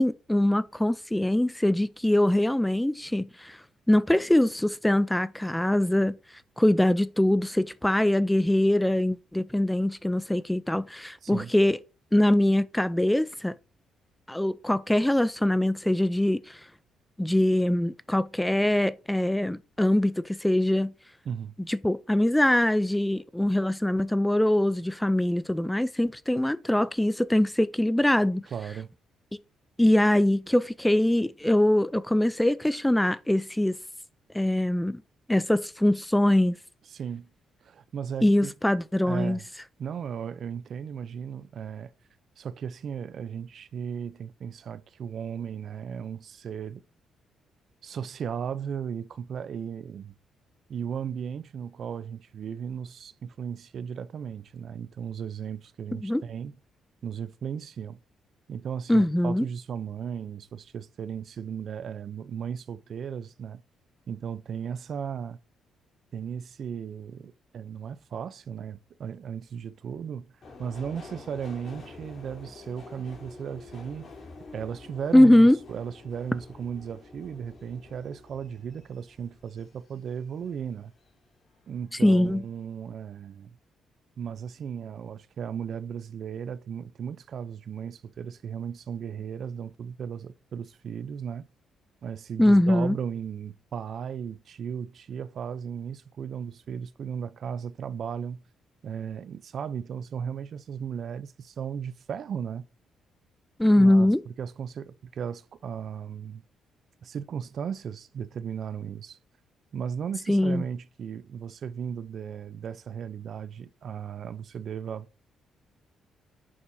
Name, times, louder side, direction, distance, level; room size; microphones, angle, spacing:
voice 1, 0.0-3.6 3.9-6.2 6.6-11.8 12.1-13.5 14.3-16.6 17.2-20.9 21.7-28.4 29.8-33.7 34.3-35.0 35.3-36.6 38.2-39.4 56.0-56.2 58.9-59.4 75.1-75.6 82.0-82.4 92.4-93.0 103.6-104.2 110.3-110.6, left 1 dB, 5° left, 0.4 m, -23 dB
voice 2, 21.2-21.5 28.5-28.9 36.9-37.3 37.6-38.5 39.0-39.5 39.8-41.9 42.4-46.8 47.8-50.1 50.7-56.5 57.0-58.0 58.5-63.6 64.1-65.4 66.1-70.3 70.6-74.1 74.5-80.9 81.7-83.6 84.2-91.5 92.0-98.4 98.8-102.7 103.8-106.4 107.0-109.2 109.7-115.1, right 7 dB, 60° right, 0.5 m, -36 dB
Subway metro underground, 70.4-81.1 81.5-82.2 82.5-82.6, left 3 dB, 50° left, 3.4 m, -48 dB
8.6 x 6.1 x 2.7 m
cardioid pair, 90°, 0 cm